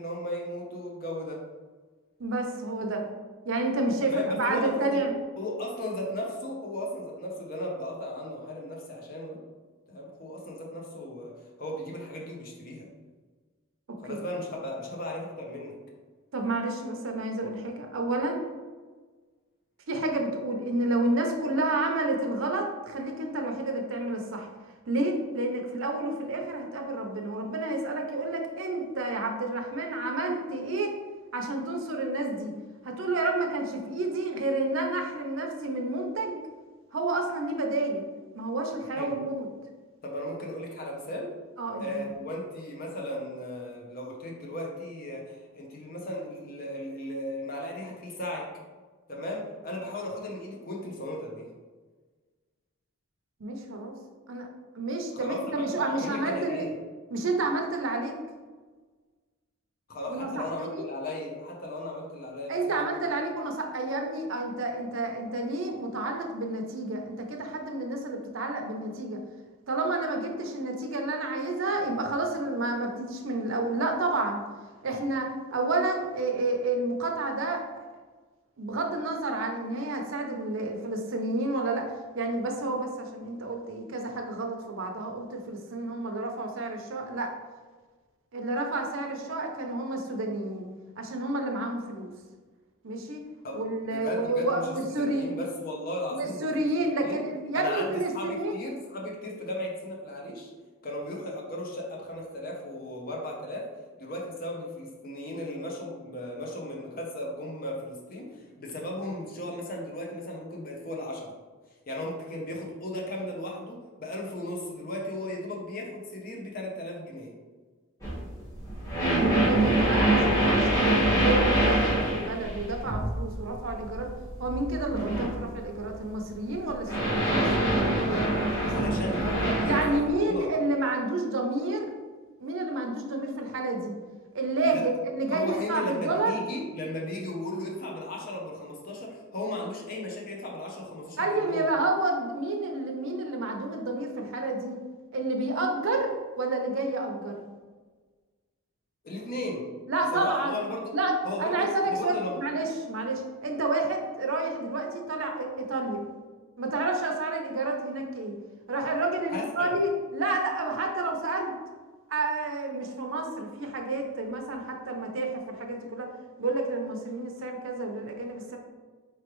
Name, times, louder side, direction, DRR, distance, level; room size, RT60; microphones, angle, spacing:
voice 1, 0.0-1.4 4.0-5.0 5.4-9.4 9.9-12.9 14.0-15.8 39.0-39.2 40.0-41.3 41.8-48.5 49.1-51.5 55.1-56.7 59.9-63.2 93.4-96.7 97.0-97.2 97.5-100.5 100.8-103.7 104.0-111.3 111.9-117.3 128.7-130.5 134.6-134.8 135.3-141.6 149.0-149.7 150.1-151.0 151.2-152.4 159.3-159.7, left 1 dB, 40° left, 0 dB, 0.7 m, -36 dB
voice 2, 2.2-3.0 3.4-5.1 14.0-14.2 16.3-18.4 19.9-24.5 24.9-31.0 31.3-32.5 32.8-36.4 36.9-38.1 38.3-39.5 41.6-42.1 53.4-53.9 54.3-54.5 54.8-56.6 57.1-58.1 60.1-60.9 62.5-69.2 69.7-74.4 74.8-77.9 78.6-87.4 88.3-90.7 91.0-92.1 92.8-93.2 93.5-95.3 96.2-98.6 119.4-124.1 124.4-129.0 129.6-131.9 132.4-133.9 134.3-136.4 141.2-144.8 145.1-147.4 149.4-149.5 149.9-150.6 150.9-156.0 156.6-158.4 158.7-161.5 162.1-166.1 166.4-168.6, right 2 dB, 65° right, 3 dB, 0.6 m, -30 dB
sound 1, 118.0-125.5 125.8-126.0 126.7-130.0, right 1 dB, 15° left, 1.2 m, -25 dB
4.7 x 3.1 x 3.0 m, 1.4 s
head